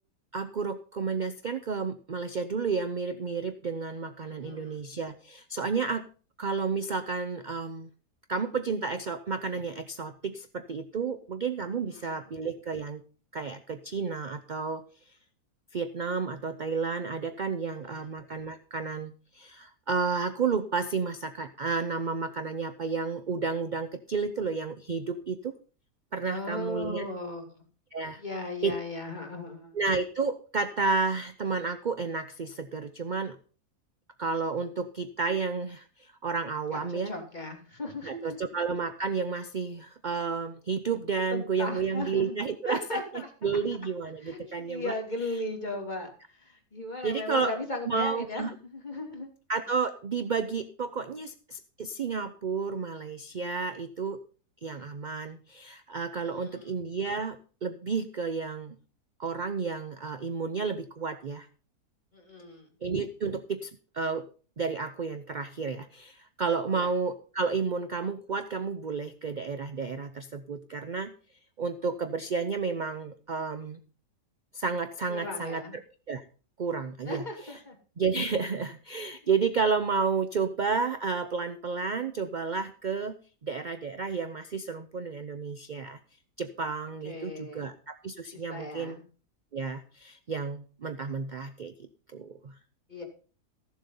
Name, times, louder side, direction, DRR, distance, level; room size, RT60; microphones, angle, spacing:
voice 1, 0.3-6.1 6.4-7.9 8.3-13.0 13.3-15.1 15.7-25.5 26.1-27.1 27.9-28.2 28.6-28.8 29.7-33.4 34.2-37.1 38.0-44.9 47.0-47.5 47.9-48.5 49.5-54.2 54.6-58.8 59.2-61.5 62.8-64.3 64.6-71.1 71.6-73.8 74.5-75.6 76.1-76.2 76.6-77.2 78.0-83.2 83.4-86.0 86.4-89.0 89.5-92.5, right 5 dB, 55° right, 10 dB, 0.5 m, -31 dB
voice 2, 4.3-4.8 12.0-12.2 17.8-18.1 26.3-27.7 28.2-29.8 36.7-38.4 41.3-43.3 44.2-49.3 56.3-56.7 62.1-62.7 66.7-66.9 75.1-75.7 77.1-77.8 87.0-87.7 88.3-89.1 92.9-93.0, left 2 dB, 25° left, 2 dB, 2.6 m, -37 dB
14.5 x 7.3 x 5.4 m, 0.38 s
omnidirectional pair, 1.7 m